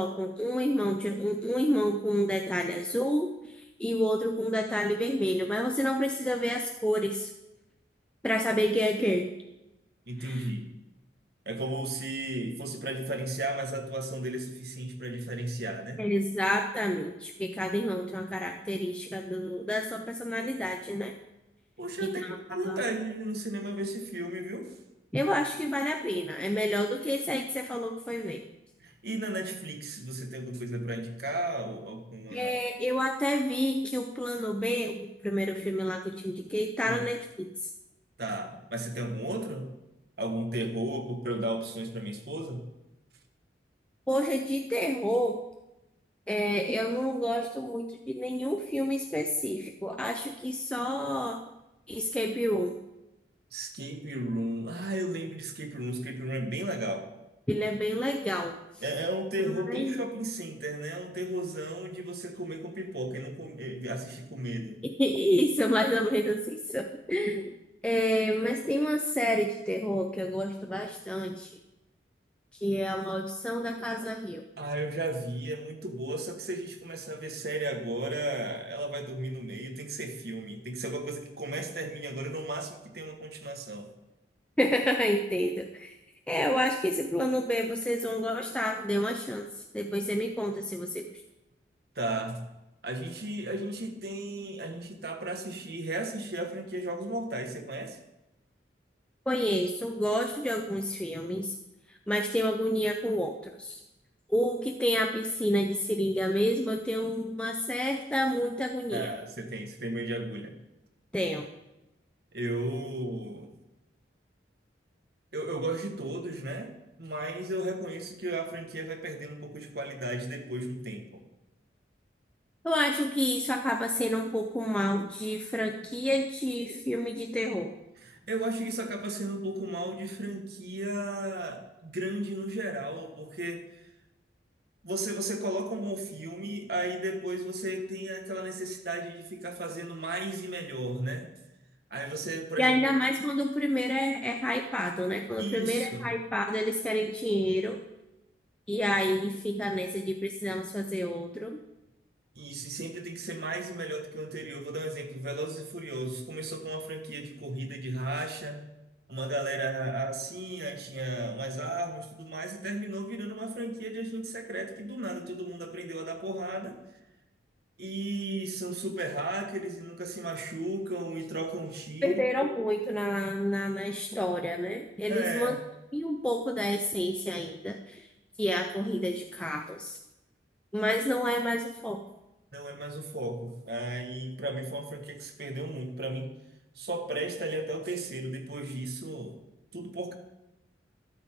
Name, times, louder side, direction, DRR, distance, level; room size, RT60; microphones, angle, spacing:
voice 1, 0.0-7.3 8.2-9.3 10.2-10.5 16.0-21.1 22.0-22.4 22.6-22.8 25.1-28.4 32.3-37.7 44.1-45.4 46.3-51.4 51.9-52.7 57.5-58.8 59.7-60.0 64.8-67.5 67.8-71.6 72.5-74.4 84.6-85.9 86.3-91.2 99.3-101.5 101.9-103.8 104.3-109.1 111.1-111.5 122.6-127.7 142.6-147.8 148.7-151.6 172.0-175.5 175.9-178.1 178.4-180.0 180.7-182.0, equal, 5° left, 2 dB, 0.7 m, -29 dB
voice 2, 10.1-10.7 11.5-16.0 21.8-24.7 28.8-32.5 36.8-37.0 38.2-39.7 40.2-42.6 53.5-57.1 58.8-64.8 74.6-83.9 89.8-89.9 92.0-92.4 92.8-98.0 108.9-110.6 112.3-113.6 115.3-116.7 117.0-121.2 128.0-133.6 134.8-141.3 141.9-142.8 145.4-146.0 152.4-158.6 159.1-166.8 167.8-172.5 175.1-175.6 182.5-186.3 186.8-189.4 189.7-190.2, right 1 dB, 60° right, 5 dB, 1.6 m, -34 dB
13.5 x 12.0 x 3.8 m, 0.94 s
head